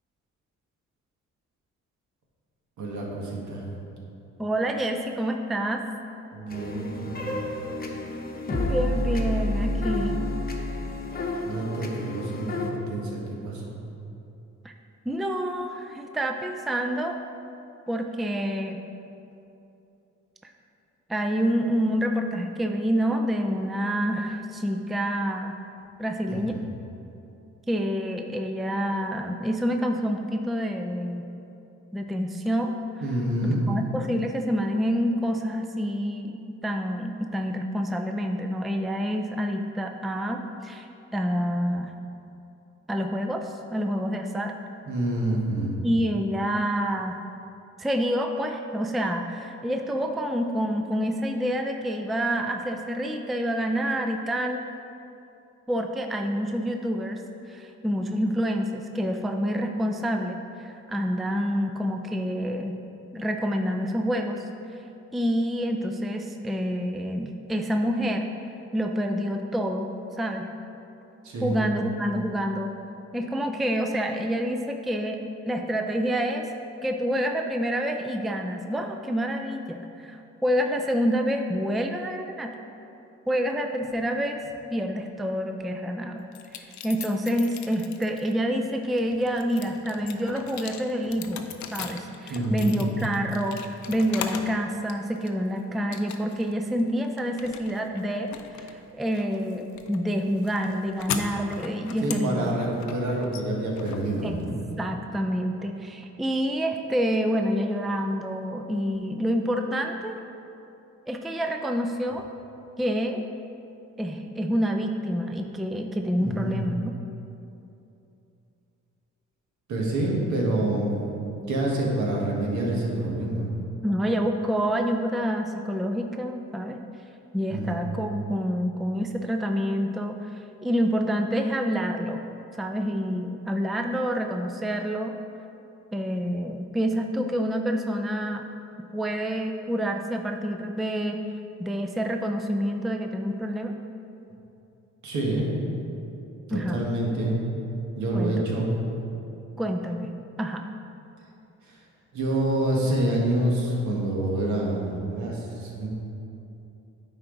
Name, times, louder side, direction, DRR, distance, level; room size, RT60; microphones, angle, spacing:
voice 1, 2.8-3.6 6.3-7.2 11.4-13.7 26.3-26.6 33.0-33.6 44.8-45.7 71.2-71.5 92.3-92.8 102.0-104.5 116.2-116.6 119.7-121.1 121.5-123.5 127.5-127.8 145.0-145.5 146.5-147.4 148.0-148.7 151.7-151.8 152.1-155.9, right 1 dB, 70° right, -2 dB, 1.7 m, -27 dB
voice 2, 4.4-5.8 8.7-10.2 14.6-14.7 15.1-17.2 17.9-18.8 20.4-20.5 21.1-25.6 26.0-26.6 27.7-31.3 31.9-32.7 33.4-40.9 41.1-41.9 42.9-44.6 45.8-47.2 47.8-54.6 55.7-57.2 57.5-62.7 63.1-64.4 65.1-68.3 68.7-69.9 70.2-70.4 71.4-72.7 73.1-76.5 76.8-82.5 83.3-84.4 84.7-86.2 86.5-91.4 91.7-93.6 93.9-102.5 104.2-104.3 104.8-110.2 111.1-112.2 112.8-113.2 114.0-116.9 123.8-126.8 127.3-132.2 132.6-135.1 135.9-138.5 138.9-141.2 141.6-143.7 146.5-146.8 148.1-148.5 149.6-150.1 150.4-150.7, equal, ahead, 4 dB, 0.4 m, -27 dB
sound 1, 6.5-12.7, left 1 dB, 30° left, 0.9 m, -30 dB
sound 2, 86.3-88.3 88.8-94.6 94.9-95.5 95.9-96.5 96.8-104.7, left 7 dB, 70° left, 0.6 m, -39 dB
9.7 x 4.5 x 3.9 m, 2.8 s
cardioid pair, 90°, 30 cm